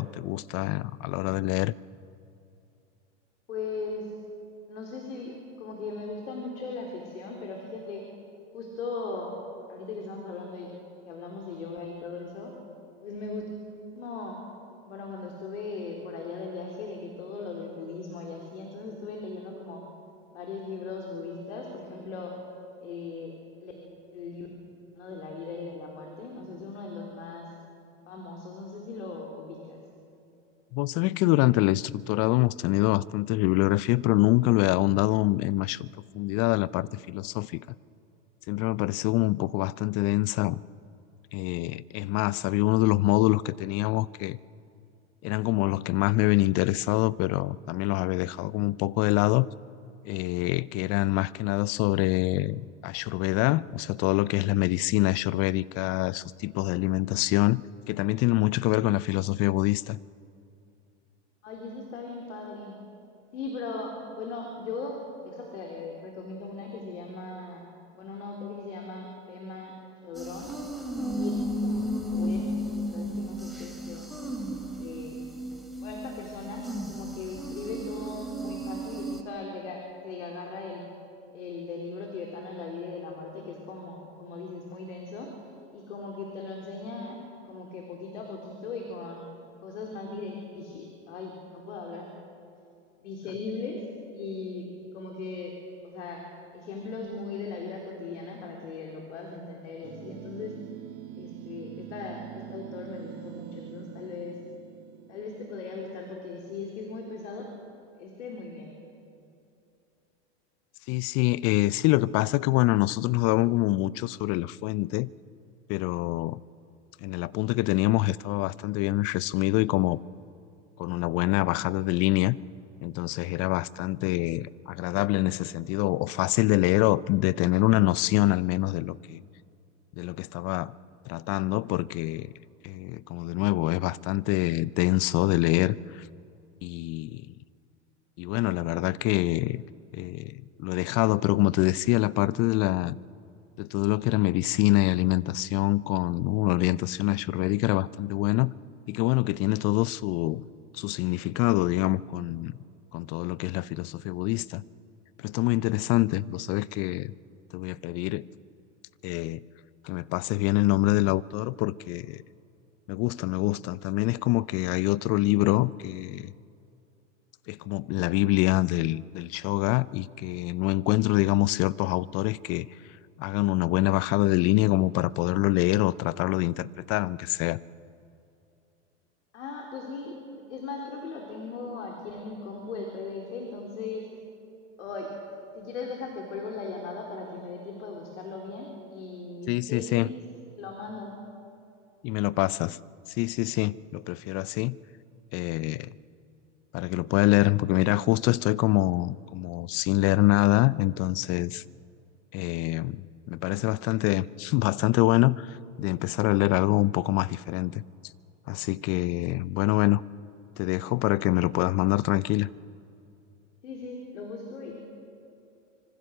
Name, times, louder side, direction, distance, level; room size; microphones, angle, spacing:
voice 1, 0.0-1.7 30.7-35.9 36.1-37.7 38.5-40.6 41.3-44.4 45.2-49.5 50.0-60.0 110.9-115.1 115.7-116.4 117.0-120.0 120.8-122.4 122.8-129.2 130.0-130.7 131.1-132.3 132.6-136.1 136.6-137.3 138.2-139.6 139.9-143.0 143.6-148.5 148.9-150.4 150.7-152.5 152.9-154.6 155.2-157.1 157.5-158.3 159.0-159.4 159.8-162.2 162.9-166.3 167.5-172.7 173.2-177.6 189.5-190.1 192.0-192.8 193.2-194.8 195.3-195.9 196.7-201.6 202.3-207.8 208.5-210.0 210.6-212.5, left 19 dB, 40° left, 0.6 m, -25 dB
voice 2, 3.5-4.1 4.7-8.0 8.5-9.4 9.7-10.7 11.0-12.5 13.0-13.5 13.9-14.4 14.9-19.8 20.3-22.4 22.8-23.4 23.6-23.7 24.1-24.5 24.9-27.5 28.1-29.8 61.4-62.8 63.3-67.7 67.9-69.7 70.0-70.6 71.1-71.3 71.6-72.4 72.9-74.1 74.5-75.2 75.8-80.8 81.3-85.3 85.7-87.2 87.5-89.2 89.6-92.1 93.0-93.8 94.1-94.7 94.9-95.5 95.8-96.2 96.5-100.6 101.2-104.4 105.1-107.5 107.9-108.8 179.3-184.1 184.8-185.1 185.5-190.1 190.6-191.2 213.6-214.8, left 4 dB, 70° left, 4.1 m, -38 dB
sound 1, 70.2-79.2, equal, ahead, 2.9 m, -34 dB
sound 2, 99.8-106.4, right 13 dB, 45° right, 1.3 m, -44 dB
25.5 x 25.5 x 6.6 m
hypercardioid pair, 95°, 36 cm